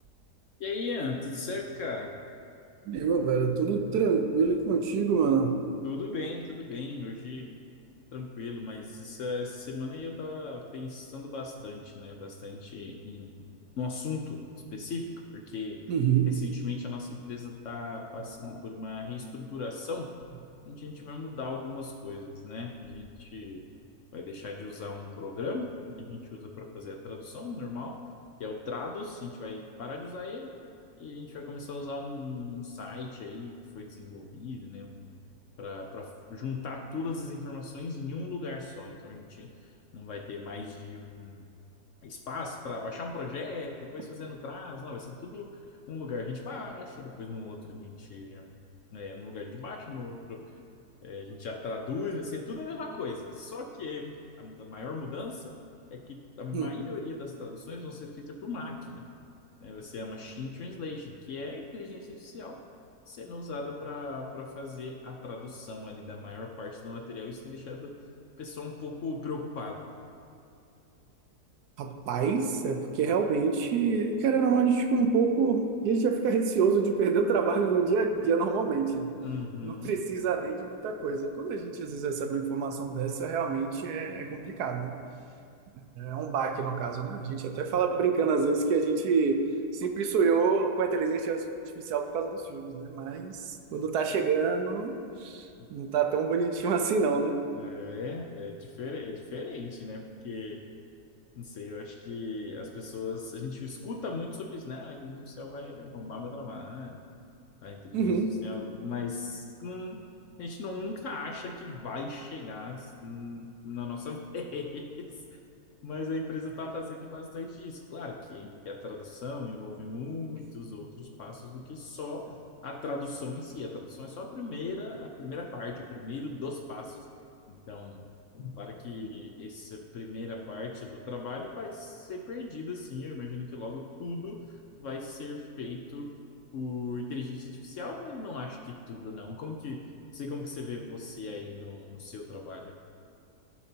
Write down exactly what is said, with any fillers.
E aí, Ian, tudo certo, cara? E aí, meu velho, tudo tranquilo e contigo, mano. Tudo bem, tudo bem. Hoje tranquilo, mas essa, essa semana eu tava pensando bastante, né? Bastante em num assunto específico, porque Uhum. recentemente a nossa empresa está passando por uma reestruturação, onde a gente vai mudar algumas coisas, né? A gente vai deixar de usar um programa que a gente usa para fazer a tradução normal, que é o Trados, a gente vai parar de usar ele e a gente vai começar a usar um, um site aí que foi desenvolvido, né? Para juntar todas as informações em um lugar só. Então a gente não vai ter mais de um espaço para baixar um projeto, depois fazendo trás, não, vai ser tudo um lugar a gente baixa, depois no outro a gente, é, no lugar de baixo, no outro é, a gente já traduz, vai ser tudo a mesma coisa. Só que a, a maior mudança é que a Hum. maioria das traduções vão ser feitas por máquina, né? Vai ser a Machine Translation, que é a inteligência artificial sendo usada para fazer a tradução ali da maior parte do material. Isso tem deixado o pessoal um pouco preocupado. Rapaz, é porque realmente, querendo ou não, a gente fica um pouco. A gente já fica receoso de perder o trabalho no dia a dia normalmente, né? Não Uhum. precisa além de muita coisa. Quando a gente às vezes recebe uma informação dessa, realmente é, é complicado. É um baque no caso, né? A gente até fala brincando às vezes que a gente sempre sonhou com a inteligência artificial por causa dos filmes, né? Mas quando tá chegando, não tá tão bonitinho assim, não, né? É, é, difer é diferente, né? Porque, não sei, eu acho que as pessoas, a gente escuta muito sobre isso, né? A inteligência artificial vai roubar meu trabalho, né? A inteligência artificial, Uhum. mas não, a gente não, nunca acha que vai chegar assim, na nossa vez. Mas a empresa está fazendo bastante isso. Claro que, que a tradução envolve muitos outros passos do que só a tradução em si. A tradução é só a primeira, a primeira parte, o primeiro dos passos. Então, para que essa primeira parte do trabalho vai ser perdida, sim. Eu imagino que logo tudo vai ser feito por inteligência artificial. Eu não acho que tudo, não. Como que, não sei como que você vê você aí no, no seu trabalho.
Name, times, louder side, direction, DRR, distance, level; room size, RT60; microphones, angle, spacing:
voice 1, 0.6-2.1 5.8-7.5 8.1-13.4 13.8-14.4 14.7-15.8 16.3-20.2 20.6-23.6 24.1-28.0 28.4-30.5 31.0-35.1 35.6-41.4 42.0-45.6 45.9-48.5 48.9-50.4 51.0-55.5 55.9-59.1 59.6-62.6 63.1-68.0 68.4-69.9 79.2-80.0 95.6-95.7 97.5-100.6 101.4-107.0 107.6-108.1 108.4-110.0 110.4-115.1 115.8-127.1 127.5-128.1 128.3-136.2 136.5-139.9 140.1-142.8, left 3 dB, 60° left, 3 dB, 0.9 m, -38 dB
voice 2, 2.8-5.6 15.9-16.4 56.5-56.7 71.8-79.1 79.6-85.0 86.0-89.5 89.7-91.5 91.8-97.4 107.9-108.3, right 5 dB, 75° right, 6 dB, 1.2 m, -27 dB
15.5 x 7.1 x 2.9 m, 2.5 s
omnidirectional pair, 1.8 m